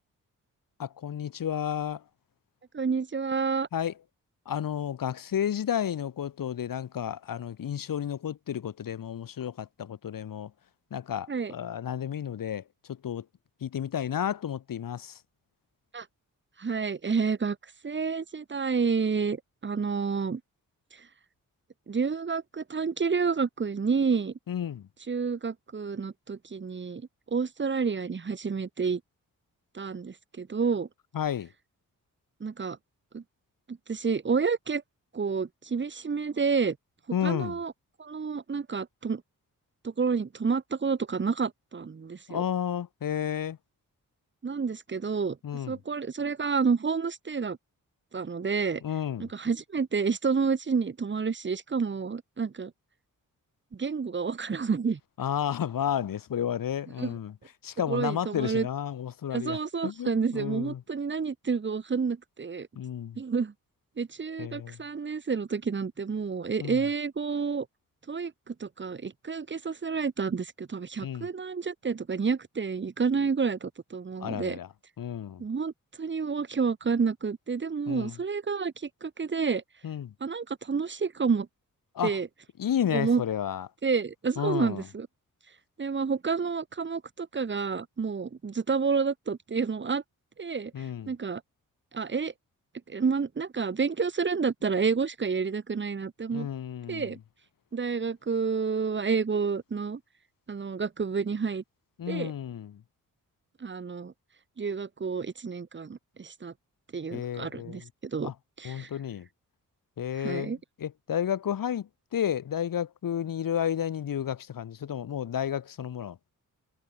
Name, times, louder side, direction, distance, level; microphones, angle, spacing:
voice 1, 0.8-2.0 3.7-3.9 4.5-10.5 10.9-12.6 12.9-13.2 13.6-15.2 24.5-24.9 31.1-31.5 37.1-37.6 42.3-43.6 45.4-45.8 48.8-49.3 55.2-57.3 57.6-60.8 62.8-63.2 64.4-64.8 66.6-66.8 71.0-71.3 74.2-74.7 75.0-75.4 77.9-78.2 79.8-80.1 81.9-82.2 82.6-83.7 84.4-84.9 90.7-91.1 96.3-97.2 102.0-102.8 107.1-107.9 108.2-108.3 108.6-109.3 110.0-116.2, left 9 dB, 85° left, 3.0 m, -32 dB
voice 2, 2.7-3.7 11.3-11.5 15.9-16.1 16.6-17.6 17.8-20.4 21.9-24.3 25.1-27.0 27.3-29.0 29.7-30.9 32.4-32.8 33.1-33.2 33.7-34.8 35.1-36.8 37.2-37.7 38.0-39.2 39.8-42.4 44.4-45.4 45.7-47.6 48.1-48.8 49.2-52.7 53.7-55.0 57.0-57.2 57.9-58.7 59.3-62.7 63.2-63.5 64.0-67.7 68.1-74.6 75.4-75.7 76.0-79.6 80.2-81.5 82.0-82.3 82.9-83.2 83.8-85.1 85.8-90.0 90.4-91.4 91.9-92.3 92.9-96.5 96.9-97.2 97.7-100.0 100.5-101.6 102.1-102.3 103.6-104.1 104.6-106.5 106.9-108.3 108.6-108.9 110.2-110.6, right 5 dB, 35° right, 1.7 m, -29 dB
wide cardioid pair, 150°, 33 cm